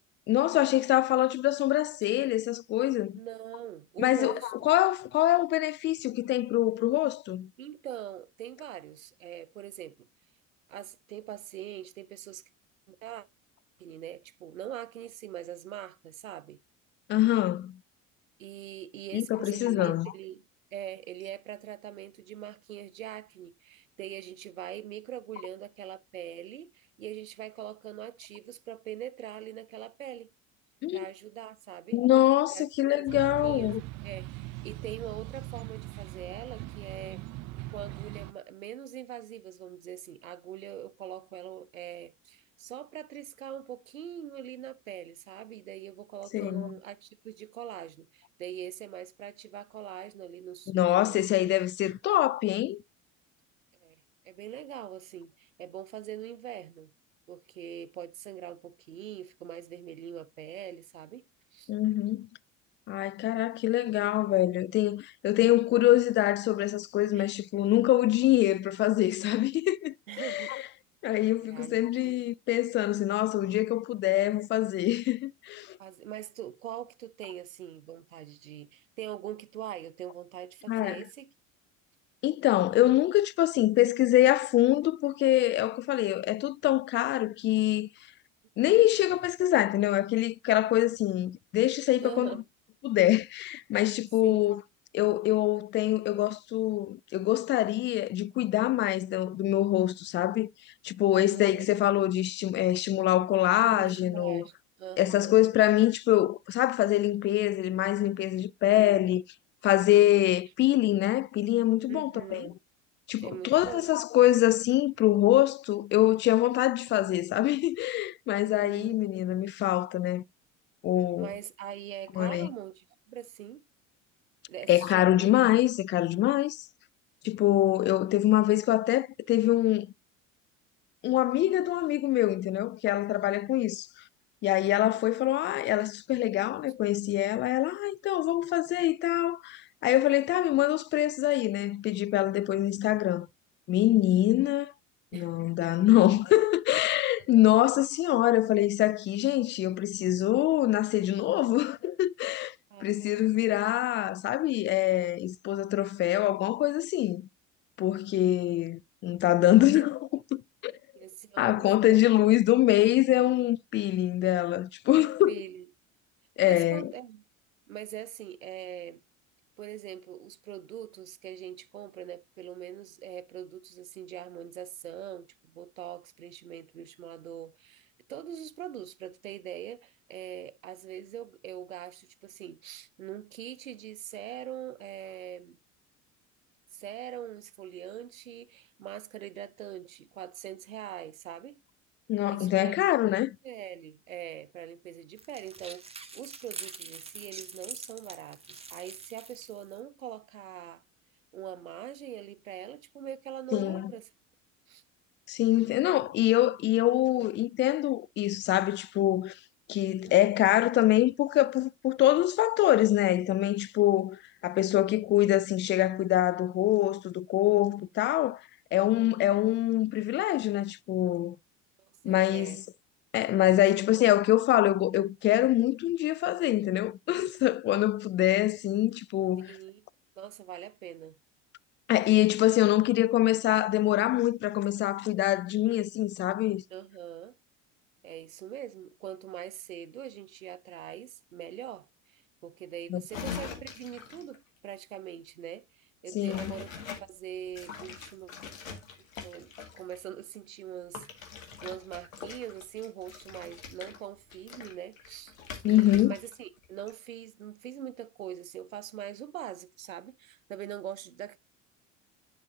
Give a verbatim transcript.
Nossa, eu achei que você tava falando tipo da sobrancelha, essas coisas. Não, o Mas o- qual rosto. é o, qual é o benefício que tem pro, pro rosto? Então, tem vários. É, por exemplo, as- tem paciente, tem pessoas que têm acne, né? Tipo, não acne em si, mas as marcas, sabe? Aham. E, e Ih, esse tô procedimento, precisando. ele é, ele é para tratamento de marquinhas de acne. Daí a gente vai microagulhando aquela pele e a gente vai colocando ativos para penetrar ali naquela pele, para ajudar, sabe? Para Nossa, que tirar as legal. marquinhas. É. E tem uma outra forma de fazer ela que é com agulha ma- menos invasivas, vamos dizer assim. A agulha eu coloco ela é, só para triscar um pouquinho ali na pele, sabe? E daí eu vou colocando Sim. ativos de colágeno. Daí esse é mais para ativar colágeno ali nos, Nossa, no. esse aí deve ser top, hein? É, é bem legal, assim. É bom fazer no inverno, porque pode sangrar um pouquinho, fica mais vermelhinho a pele, sabe? Uhum. Ai, caraca, que legal, velho. Eu tenho, eu tenho curiosidade sobre essas coisas, mas, tipo, nunca o dinheiro pra fazer, sabe? Aí eu fico Ah, imagino. sempre pensando assim, nossa, o dia que eu puder, eu vou fazer. Faz- Mas tu, qual que tu tem, assim, vontade de... Tem algum que tu, ah, eu tenho vontade de fazer Cara, esse aqui. então, eu nunca, tipo assim, pesquisei a fundo, porque é o que eu falei, é tudo tão caro que nem chego a pesquisar, entendeu? É Aquele, aquela coisa assim, deixa isso aí pra quando Aham, puder. Mas, sim. tipo, eu, eu tenho, eu gosto, eu gostaria de cuidar mais do, do meu rosto, sabe? Tipo, esse daí que Uhum. você falou de esti- é, estimular o Estimular o colágeno, colágeno. essas Aham, coisas pra mim, tipo, eu, sabe, fazer limpeza, mais limpeza de pele, fazer peeling, né? Peeling é muito bom também. uhum. É Tipo, muito todas bom. essas coisas assim pro rosto, eu tinha vontade de fazer, sabe? Mas aí, menina, me falta, né? O Mas aí é caro um money. monte de obra, sim. É Esse caro tipo... demais, é caro demais. Tipo, eu teve uma vez que eu até teve um, uma amiga de um amigo meu, entendeu? Que ela trabalha com isso. E aí ela foi e falou: Ah, ela é super legal, né? Conheci ela. Ela, ah, então, vamos fazer e tal. Aí eu falei: Tá, me manda os preços aí, né? Pedi pra ela depois no Instagram. Menina, não dá, não. Nossa senhora, eu falei: Isso aqui, gente, eu preciso nascer de novo. Preciso Ah, virar, sabe, é, esposa troféu, alguma coisa assim. Porque não tá dando, não. e assim, A ó, conta de é, luz do mês é um peeling dela. Tipo, filho. Mas é, quando... é, mas é assim, é... Por exemplo, os produtos que a gente compra, né? Pelo menos é, produtos assim de harmonização, tipo Botox, preenchimento, bioestimulador, todos os produtos, para tu ter ideia, é, às vezes eu, eu gasto, tipo assim, num kit de sérum, é, sérum, esfoliante, máscara hidratante, quatrocentos reais, sabe? não, Isso então é para caro, limpeza de né? pele, é, para limpeza de pele. Então, os produtos em si, eles não são baratos. Aí, se a pessoa não colocar uma margem ali para ela, tipo, meio que ela não Sim, lucra. sim. ente- Não, e eu, e eu entendo isso, sabe? Tipo, que é caro também porque, por, por todos os fatores, né? E também, tipo, a pessoa que cuida, assim, chega a cuidar do rosto, do corpo e tal, é um, é um privilégio, né? Tipo. Nossa, Mas, é. é, mas aí, tipo assim, é o que eu falo, eu, go- eu quero muito um dia fazer, entendeu? Quando eu puder, assim, tipo. Sim. Nossa, vale a pena. ah, E, tipo assim, eu não queria começar, demorar muito pra começar a cuidar de mim, assim, sabe? Aham. É isso mesmo. Quanto mais cedo a gente ir atrás, melhor. Porque daí você consegue prevenir tudo praticamente, né? Eu Sim. tenho, quando eu fui fazer tô começando a sentir umas, umas marquinhas, assim, um rosto mais não tão firme, né? E, Uhum. mas assim, não fiz, não fiz muita coisa, assim, eu faço mais o básico, sabe? Também não gosto da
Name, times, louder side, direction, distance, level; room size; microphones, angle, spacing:
voice 1, 0.3-3.2 4.0-4.3 4.6-7.5 17.1-17.8 19.1-20.1 30.8-31.0 31.9-33.8 46.3-46.7 50.7-52.8 61.7-62.3 62.9-70.6 71.0-75.8 80.7-81.0 82.2-87.9 88.6-92.4 92.8-94.6 94.9-100.5 100.8-104.4 105.0-109.2 109.6-112.5 113.1-120.2 120.8-121.3 122.2-122.5 124.7-126.6 127.2-129.9 131.0-133.9 134.4-143.3 143.7-144.7 145.1-152.5 152.8-157.3 157.8-160.7 161.4-165.4 166.4-166.9 192.1-193.4 203.5-203.9 205.3-209.3 209.7-218.4 218.7-221.3 222.0-222.6 223.1-229.6 231.9-236.6 242.9-243.0 246.1-246.5 255.6-256.1, left 15 dB, 30° left, 0.4 m, -25 dB
voice 2, 3.1-4.5 7.6-9.9 10.7-12.4 12.9-13.3 13.8-16.6 18.4-20.4 20.7-30.3 30.9-32.0 32.5-32.6 32.9-33.8 34.0-37.2 37.7-51.3 53.8-56.9 57.3-61.2 61.5-61.7 67.1-67.3 70.1-70.6 71.4-72.2 75.8-81.3 88.6-88.9 92.0-92.4 94.2-94.4 101.1-101.7 103.6-104.5 104.8-105.4 108.7-109.0 111.9-112.5 113.2-113.9 118.6-118.9 121.2-123.6 124.5-125.3 145.1-145.3 147.2-147.4 152.7-152.9 159.7-159.8 161.0-162.0 165.0-165.7 166.4-167.2 167.7-169.0 169.6-185.6 186.7-191.6 192.3-192.8 193.4-200.8 201.3-204.1 204.7-204.8 207.2-207.3 210.1-210.2 222.1-222.6 223.5-223.8 229.5-229.8 230.2-231.2 235.7-235.8 236.7-237.4 238.0-246.7 247.0-248.3 249.2-251.3 251.6-255.4 255.6-261.4, right 11 dB, 90° right, 0.6 m, -42 dB
sound 1, 33.1-38.3, right 19 dB, 45° right, 0.4 m, -40 dB
sound 2, 195.2-199.8, right 4 dB, 15° right, 1.2 m, -44 dB
sound 3, 243.1-244.4 246.2-247.0 247.5-250.0 250.9-256.4 256.6-256.9, left 7 dB, 85° left, 2.1 m, -43 dB
10.5 x 6.0 x 2.7 m
hypercardioid pair, 70°, 39 cm